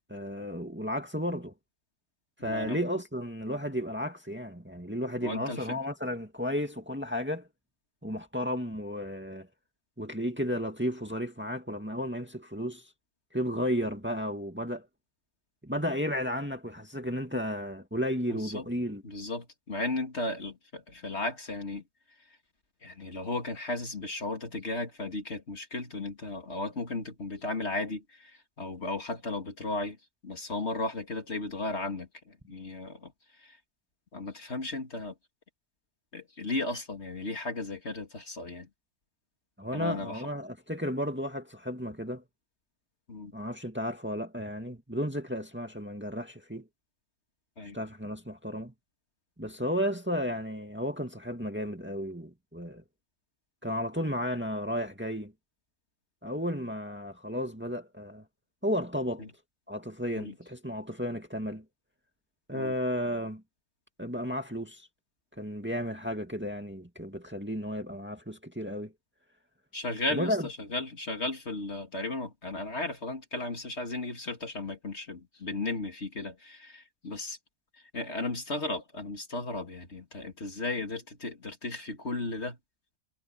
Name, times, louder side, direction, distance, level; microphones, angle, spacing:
voice 1, 0.1-1.5 2.4-7.5 8.0-9.5 10.0-12.8 13.3-14.9 15.6-19.0 39.6-42.2 43.3-46.6 47.7-48.7 49.4-52.8 53.6-55.3 56.2-58.2 58.6-59.2 59.7-61.6 62.5-63.4 64.0-64.9 65.4-68.9 70.1-70.5, equal, 10° right, 2.2 m, -33 dB
voice 2, 2.4-2.8 5.2-5.7 18.3-18.6 19.0-21.8 22.8-28.0 28.6-30.0 30.2-32.1 32.5-33.1 34.1-35.1 36.1-38.7 39.7-40.2 43.1-43.3 47.6-47.8 60.2-60.3 62.5-62.7 69.7-77.4 77.9-82.6, left 2 dB, 50° left, 2.6 m, -35 dB
omnidirectional pair, 1.4 m